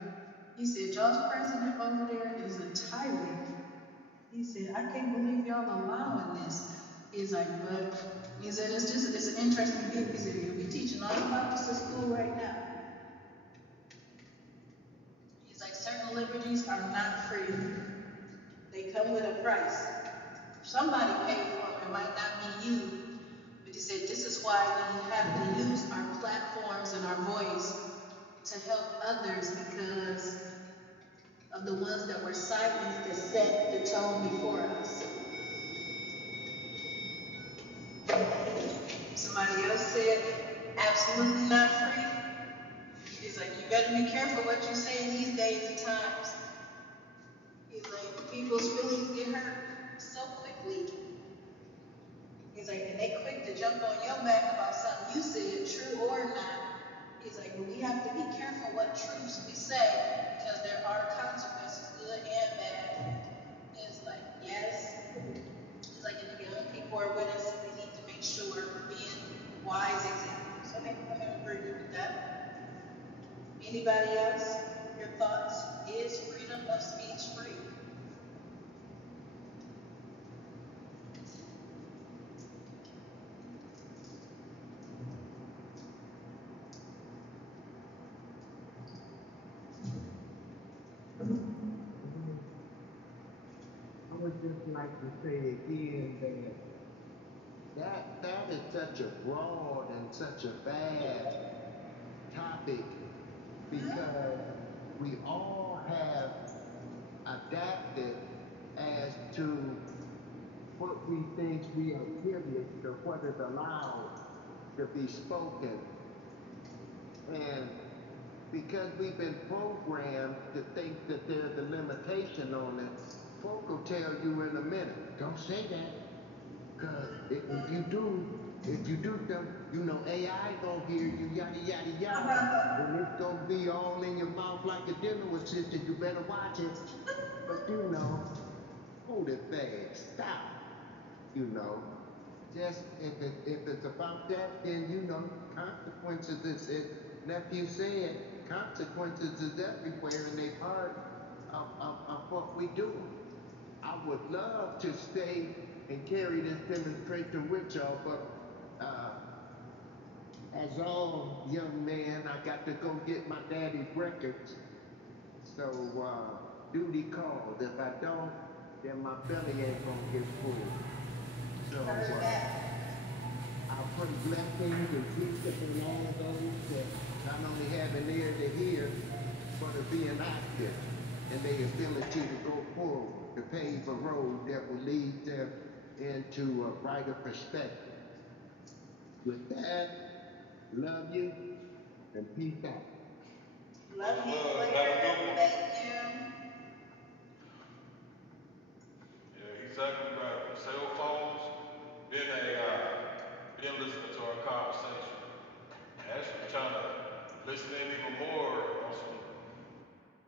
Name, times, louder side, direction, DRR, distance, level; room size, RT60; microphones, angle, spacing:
voice 1, 0.6-3.5 4.3-12.9 14.2-14.3 15.0-15.1 15.4-18.4 18.7-23.2 23.7-27.7 28.4-30.3 31.5-46.5 47.6-94.2 95.1-95.3 96.8-97.8 101.0-102.7 103.2-105.3 106.7-107.5 108.6-108.9 110.0-110.8 114.1-114.8 116.0-118.7 120.4-120.7 123.0-123.5 125.4-125.5 126.1-127.7 128.6-128.9 131.0-131.1 132.1-132.8 136.8-137.6 138.0-138.1 138.5-139.1 140.8-141.4 142.2-142.6 151.3-151.6 153.4-153.9 155.9-156.1 158.6-158.8 159.6-160.6 164.8-165.6 168.7-168.9 171.1-173.7 179.3-179.6 181.2-181.6 183.5-184.0 188.1-189.3 190.4-190.7 191.8-192.2 193.2-195.1 195.4-197.6 201.8-202.0 203.3-203.5 205.4-205.8 207.3-207.4 209.5-209.8, left 1 dB, ahead, -7 dB, 1.9 m, -36 dB
voice 2, 92.0-92.5 94.1-96.5 97.8-101.3 102.3-102.8 103.7-104.4 105.0-106.3 107.2-108.2 108.8-109.8 110.8-114.1 114.8-115.8 117.3-117.7 118.5-122.9 123.4-125.9 126.8-128.3 128.7-132.3 132.8-136.7 137.5-138.3 139.0-140.5 141.3-141.8 142.5-145.8 146.0-146.9 147.2-148.2 148.5-150.9 151.5-153.1 153.8-155.5 155.9-158.2 158.8-159.1 160.5-164.5 165.4-166.4 166.7-168.3 168.8-170.8 171.6-172.4 173.7-176.9 177.2-178.9 179.6-180.7 181.3-185.5 186.0-188.0 189.2-189.9 190.7-191.4 192.1-192.9, left 3 dB, 65° left, 2 dB, 0.5 m, -37 dB
sound 1, 169.2-182.0, right 1 dB, 65° right, 1.0 m, -40 dB
voice 3, 193.8-195.4 197.4-197.7 199.3-201.5 202.1-203.1 203.6-205.2 205.7-207.0 207.4-209.8, left 1 dB, 30° left, -6 dB, 2.2 m, -37 dB
17.5 x 6.4 x 2.9 m, 2.6 s
head